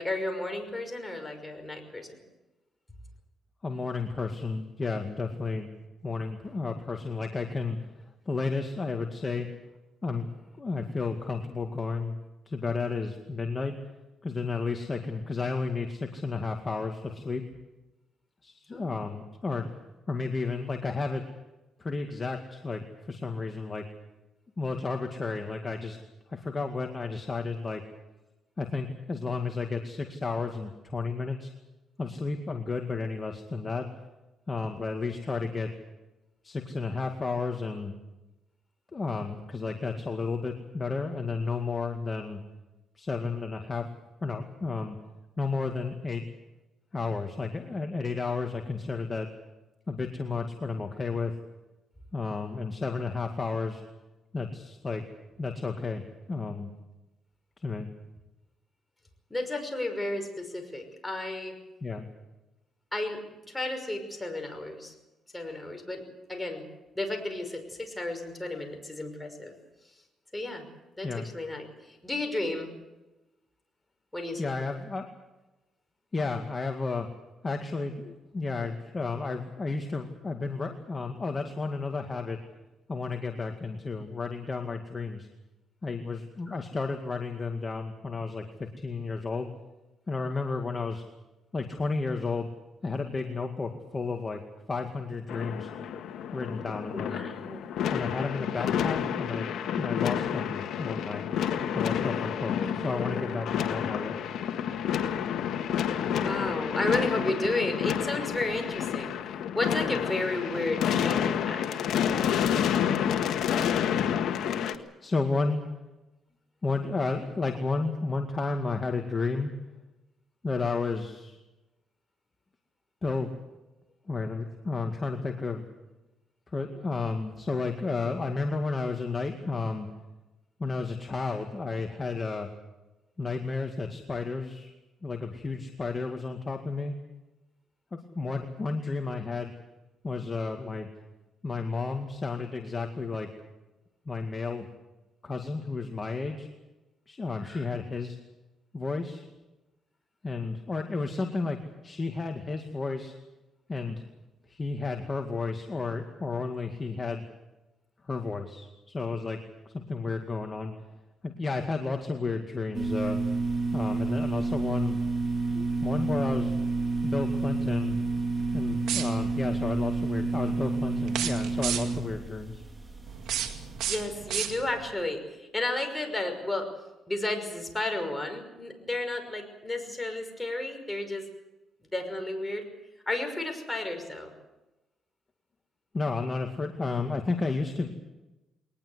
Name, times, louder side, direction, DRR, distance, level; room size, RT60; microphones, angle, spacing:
voice 1, 0.0-2.2 18.7-18.9 59.3-61.5 62.9-64.9 65.3-66.7 67.0-69.5 70.3-70.7 71.0-72.7 74.1-74.6 86.5-86.6 96.9-97.7 102.5-103.4 106.1-109.1 109.5-111.7 147.4-147.7 173.9-176.7 177.1-181.3 181.9-182.7 183.1-184.3, left 2 dB, 15° left, 4 dB, 5.7 m, -33 dB
voice 2, 3.6-5.7 6.0-7.9 8.3-9.5 10.0-10.3 10.6-12.2 12.5-13.8 14.2-17.4 18.4-19.7 20.1-21.2 21.8-23.8 24.6-26.0 26.3-27.8 28.6-31.5 32.0-33.8 34.5-35.7 36.4-37.9 38.9-42.4 43.0-43.8 44.2-45.0 45.4-46.2 46.9-49.3 49.9-51.3 52.1-53.8 54.3-55.0 55.4-56.0 56.3-56.7 57.6-57.9 61.8-62.1 71.0-71.3 74.4-75.1 76.1-77.1 77.4-82.4 82.9-85.3 85.8-89.5 90.1-91.0 91.5-92.5 92.8-94.4 94.7-95.7 96.3-97.2 97.9-101.3 101.7-104.2 115.0-115.6 116.6-119.5 120.4-121.4 123.0-123.3 124.1-125.6 126.5-129.9 130.6-132.5 133.2-134.7 135.0-136.9 137.9-139.5 140.0-140.9 141.4-143.3 144.1-144.7 145.2-146.5 147.1-148.2 148.7-149.2 150.2-153.1 153.7-154.1 154.5-157.2 158.1-159.4 159.7-160.7 161.2-163.2 163.7-165.0 165.5-166.6 167.0-168.0 168.5-172.6 185.9-187.9, left 4 dB, 30° left, 3 dB, 2.1 m, -32 dB
sound 1, 95.3-114.8, left 8 dB, 75° left, 1.6 m, -29 dB
sound 2, 162.7-173.9, right 3 dB, 25° right, 3.4 m, -30 dB
sound 3, 168.8-169.5 171.0-172.1 173.1-174.9, right 10 dB, 85° right, 2.1 m, -33 dB
22.0 x 20.0 x 8.1 m, 1.0 s
cardioid pair, 90°, 0 cm